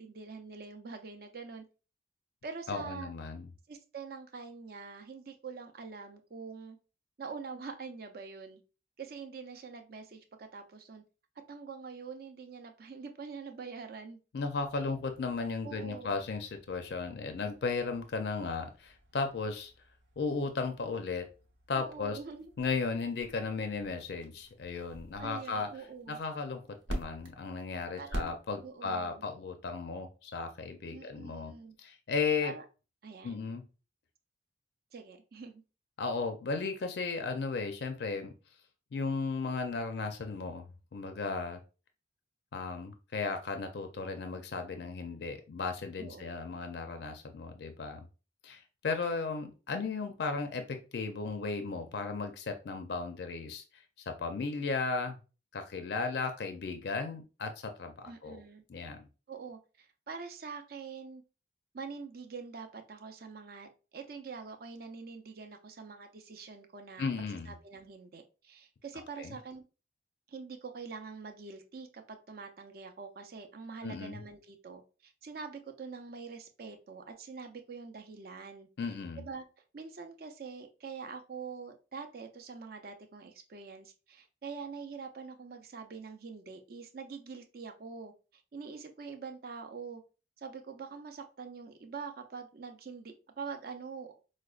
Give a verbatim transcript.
Intindihan nila yung bagay na gano'n. Pero Oo sa naman. siste ng kanya, hindi ko lang alam kung naunawaan niya ba yun. Kasi hindi na siya nag-message pagkatapos nun at hanggang ngayon hindi niya na pa hindi pa niya nabayaran. Nakakalungkot naman yung ganyang Oo. klaseng sitwasyon, eh, nagpahiram ka na nga, tapos uutang pa ulit, tapos Oo. ngayon hindi ka na mini-message, ayun. Ayan, Nakaka oo. nakakalungkot naman ang nangyari Parang sa oo. pagpapautang mo sa kaibigan mo. Mm, Eh para ayan. mm. Sige. Oo, bale kasi ano, eh, siyempre yung mga naranasan mo kumbaga, um, kaya ka natuto rin na magsabi ng hindi base din Oo. sa mga naranasan mo, 'di ba? Pero ano yung parang epektibong way mo para mag-set ng boundaries sa pamilya, kakilala, kaibigan at sa trabaho? Mm, 'Yan. oo. Para sa'kin, manindigan dapat ako sa mga ito yung ginagawa ko, eh, naninindigan ako sa mga desisyon ko na Mm. pagsasabi ng hindi. Kasi para Okey. sa'kin, hindi ko kailangang ma-guilty kapag tumatanggi ako kasi ang mahalaga Mm. naman dito, sinabi ko 'to ng may respeto at sinabi ko yung dahilan. 'Di Mm. ba, minsan kasi kaya ako dati ito sa mga dati kong experience, kaya nahihirapan akong magsabi ng hindi is nagi-guilty ako. Iniisip ko yung ibang tao, sabi ko baka masaktan yung iba kapag nag-hindi kapag ano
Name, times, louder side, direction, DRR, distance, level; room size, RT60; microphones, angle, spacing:
voice 1, 0.0-1.6 2.4-3.1 3.7-6.8 7.2-8.6 9.0-11.0 11.5-14.2 15.6-16.1 21.8-22.5 25.2-26.2 28.0-29.2 30.9-31.8 32.4-32.6 33.0-33.5 34.9-35.6 46.0-46.5 58.1-58.6 59.3-61.2 61.7-67.1 67.5-69.6 70.3-78.7 79.2-79.5 79.7-90.0 90.4-94.1, right 5 dB, 50° right, 5 dB, 0.5 m, -45 dB
voice 2, 2.7-3.5 14.3-19.7 20.2-21.3 21.7-22.2 22.6-25.7 26.1-31.5 31.8-32.5 33.2-33.6 36.0-38.3 38.9-41.6 42.5-48.1 48.4-55.2 55.5-58.4 58.7-59.1 67.0-67.5 69.2-69.4 73.8-74.2 78.8-79.2, left 4 dB, 60° left, 6 dB, 0.4 m, -35 dB
sound 1, 14.5-28.9, equal, 75° right, 0.9 m, -47 dB
4.8 x 2.1 x 2.4 m, 0.33 s
head